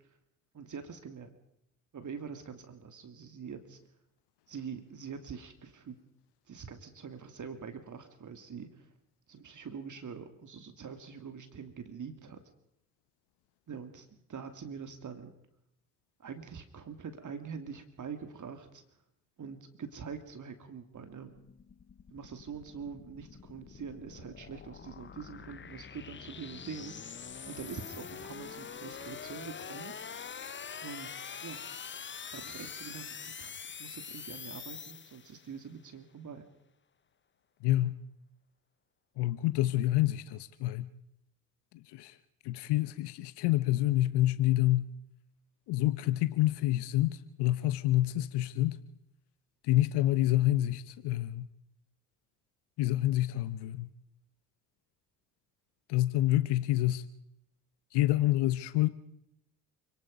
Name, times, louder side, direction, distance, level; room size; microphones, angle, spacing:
voice 1, 0.5-1.3 1.9-3.8 4.5-6.0 6.5-8.9 9.3-12.4 13.7-15.3 16.2-18.8 19.4-21.3 22.1-29.9 30.8-31.1 31.4-31.6 32.3-36.4, right 6 dB, 45° right, 2.5 m, -44 dB
sound 1, 21.0-35.6, left 7 dB, 25° left, 0.9 m, -45 dB
voice 2, 37.6-38.0 39.2-40.9 41.7-42.2 42.4-44.9 45.7-48.8 49.6-51.5 52.8-53.9 55.9-57.0 57.9-58.9, left 15 dB, 70° left, 1.0 m, -28 dB
28.0 x 19.0 x 5.3 m
hypercardioid pair, 55°, 43 cm